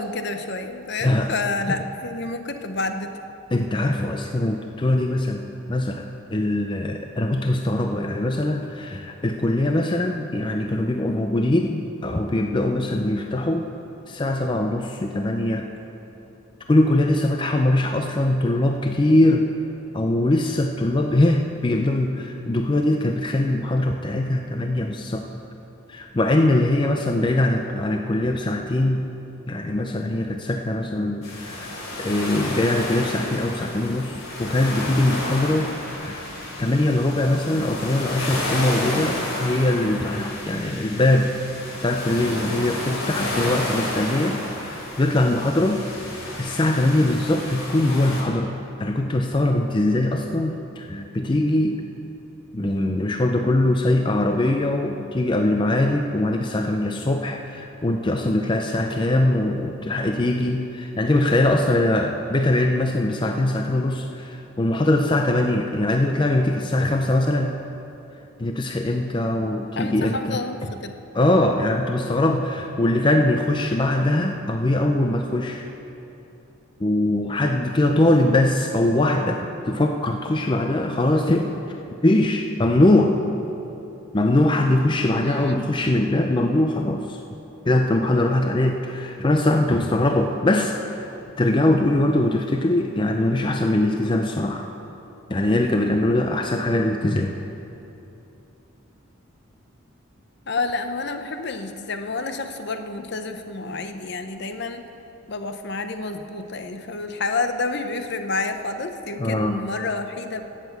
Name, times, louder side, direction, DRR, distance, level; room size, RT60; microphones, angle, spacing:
voice 1, 0.0-3.1 69.8-70.9 85.2-85.6 100.5-104.9 105.3-110.4, left 3 dB, 50° left, 8 dB, 0.7 m, -29 dB
voice 2, 1.0-1.3 1.7-1.8 3.5-6.1 6.3-13.7 14.1-15.6 16.7-19.5 19.9-25.2 25.9-29.0 29.5-35.7 36.0-36.2 36.6-41.3 41.8-45.8 46.4-48.5 48.8-51.8 52.5-67.5 68.4-70.4 71.1-75.7 76.8-81.8 82.0-83.2 84.1-87.2 87.7-91.1 91.4-94.7 95.3-97.3 109.2-109.6, left 1 dB, 20° left, 4 dB, 0.5 m, -22 dB
sound 1, 31.2-48.2, left 1 dB, 75° left, 3.3 m, -31 dB
11.5 x 8.1 x 8.0 m, 3.0 s
head